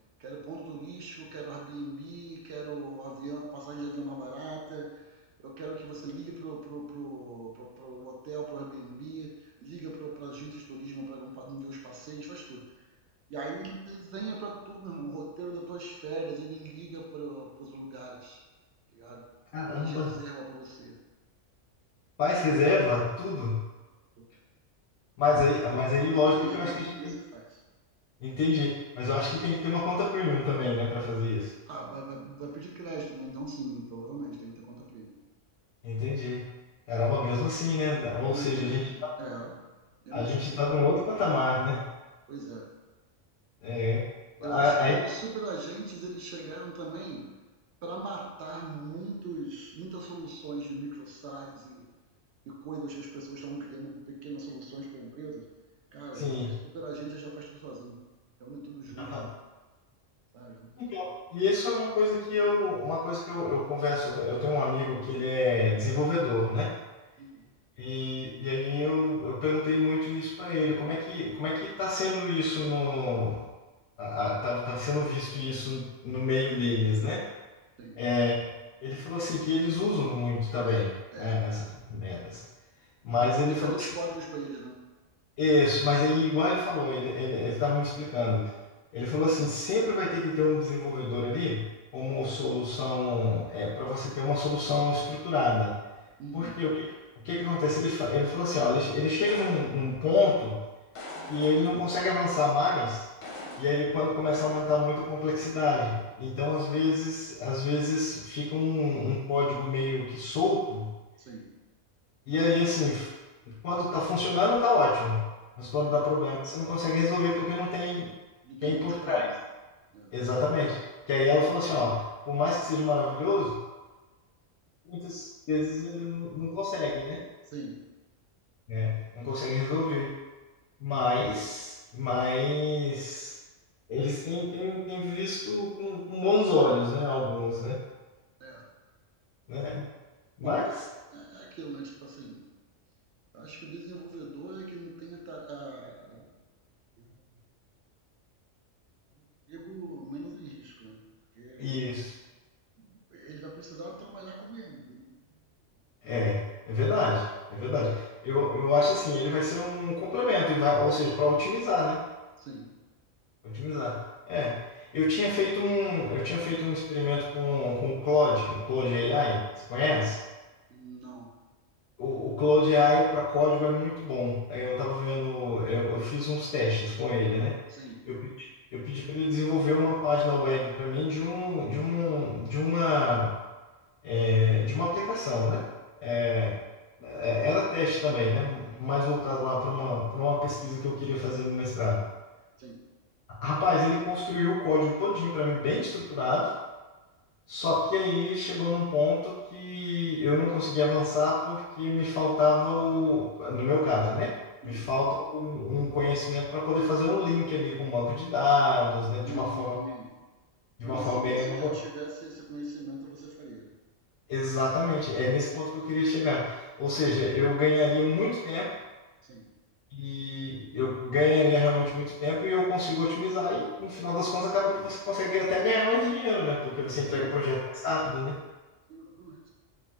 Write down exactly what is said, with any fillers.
Quero ponto turístico, quero Airbnb, quero avião, passagem de avião mais barata, eu quero que você ligue para o hotel, para o Airbnb, liga para a agência de turismo para ver os passeios, faz tudo. E aí ele desenha para tudo, o roteiro das tuas férias, ele liga para os lugares, ligado? Caramba! Ele reserva para você. Faz reserva? Tudo? Mas aí, mas aí lógico que eu acho que... Entendi, mas eu acho que tem que ter uma conta premium também, né, para fazer isso. Ah, vai, vai pedir crédito, né? Então sim, provavelmente tem que ter conta premium. Entendi. Caramba, mesmo assim, né? Ou seja, a gente tá, é, a gente tá num outro patamar, né? Pois é. É. Aí... Os superagentes, eles chegaram também para matar muitos, muitas soluções de microsites e, e coisas que as pessoas estavam criando, pequenas soluções para empresas. Cara, sim. O superagente já faz tudo sozinho. É tudo junto. Sabe? Então, e isso é uma coisa que eu, uma coisa que eu, eu converso, eu tenho um amigo que ele é desenvolvedor, né? E, e aí eu, eu perguntei muito isso para ele, como é que como é que está sendo isso no está tá sendo visto isso no meio deles, né? É, ele falou assim que eles usam muito também, né, essas merdas. Mas ele falou os códigos para eles, né? Isso, mas ele, igual ele falou, ele estava me explicando. Ele falou assim, sempre vai ter que ter um desenvolvedor ali, uma solução, é, para você ter uma solução estruturada. Porque o que, o que, que acontece? Ele, ele falou assim, ó, ele, ele chega num, num ponto e ele não consegue avançar mais, e aí quando começa a aumentar muito a complexidade. Então, às vezes, às vezes fica um, um código meio que solto. Sim. E aí, assim, quando está funcionando, está ótimo. Mas quando dá problema, você não consegue resolver porque não tem quem por trás. Exatamente. Que aí ela falou assim, ó, por mais que seja maravilhoso, muitas vezes ele não, não consegue, né? Sim. É, não consegue resolver. Mas, mas eles têm, têm, têm visto com, com bons olhos, né? Alguns, né? É. Né? Mas... É aquilo, né? Tipo assim, acho que o desenvolvedor é que não tem a... Pego menos em risco, né? Porque isso. Ele vai precisar trabalhar com ele. É, é verdade, é verdade. Eu, eu acho assim, ele vai ser um complemento, vai, ou seja, para otimizar, né? Sim. Otimizar. É. Eu tinha feito um, eu tinha feito um experimento com, com o Claude, o Claude A I, você conhece? Não. O, o Claude A I para código é muito bom. Aí eu estava vendo, eu, eu fiz uns testes com ele, né? Sim. Eu, Eu pedi para ele desenvolver uma página web para mim de, um, de, um, de, uma, é, de uma aplicação, né? É, era teste também, né? Mais voltado lá para uma, uma pesquisa que eu queria fazer no mestrado. Sim. Rapaz, ele construiu o código todinho para mim, bem estruturado, só que aí chegou num ponto que eu não conseguia avançar porque me faltava, o, no meu caso, né? Me falta um conhecimento para poder fazer um link ali com o banco de dados, né, de uma forma, de uma forma bem... Se você tivesse esse conhecimento, você faria. Exatamente, é nesse ponto que eu queria chegar. Ou seja, eu ganharia muito tempo. Sim. E eu ganharia realmente muito tempo e eu consigo otimizar e no final das contas acaba que você consegue até ganhar mais dinheiro, né? Porque você entrega o projeto mais rápido, né?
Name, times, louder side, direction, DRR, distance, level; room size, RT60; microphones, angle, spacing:
voice 1, 0.2-12.8 13.3-18.4 18.9-19.2 19.7-21.0 24.2-24.3 26.3-27.6 31.7-35.2 38.3-39.6 40.1-40.5 42.3-42.7 44.4-47.3 47.8-51.9 52.5-55.4 55.9-58.0 58.4-59.3 60.3-60.8 67.2-67.5 77.8-78.0 81.1-81.4 83.2-84.9 96.2-96.6 111.2-111.5 115.8-116.0 118.4-119.4 119.9-120.2 127.5-127.8 138.4-138.7 140.4-140.8 141.1-142.5 143.3-146.3 147.0-147.1 149.2-151.0 151.3-151.8 152.8-155.4 162.4-162.7 170.7-171.3 177.7-178.0 186.1-186.2 192.6-192.8 204.6-204.9 209.2-210.2 210.8-213.7 219.2-219.5 227.0-227.4 228.9-229.5, right 2 dB, 65° right, -2 dB, 0.8 m, -40 dB
voice 2, 19.5-20.1 22.2-23.6 25.2-26.9 28.2-31.5 35.8-36.4 36.9-38.8 40.1-41.8 43.6-44.1 44.4-44.9 56.1-56.5 59.0-59.2 60.8-66.7 67.8-73.4 74.0-77.2 78.0-78.5 78.8-81.6 81.9-82.4 83.0-83.7 85.4-88.5 88.9-95.8 96.3-96.9 97.2-100.6 101.3-103.0 103.6-110.9 112.3-113.1 113.5-115.3 115.6-118.1 118.6-119.2 120.1-120.8 121.1-123.6 124.9-127.2 128.7-130.1 130.8-133.3 133.9-137.8 139.5-139.8 140.4-140.7 151.6-152.1 156.0-162.0 163.4-164.0 164.3-170.2 172.0-177.6 178.1-183.3 184.0-185.6 186.0-186.6 187.0-192.1 193.3-196.5 197.5-204.3 204.6-209.8 210.8-211.8 214.3-218.7 219.9-228.4, left 3 dB, 90° left, -5 dB, 1.0 m, -27 dB
sound 1, 99.2-100.1 100.9-102.0 103.2-103.9 104.3-104.7, left 2 dB, 60° left, 0.7 m, -42 dB
3.6 x 2.2 x 2.3 m, 1.2 s
omnidirectional pair, 1.3 m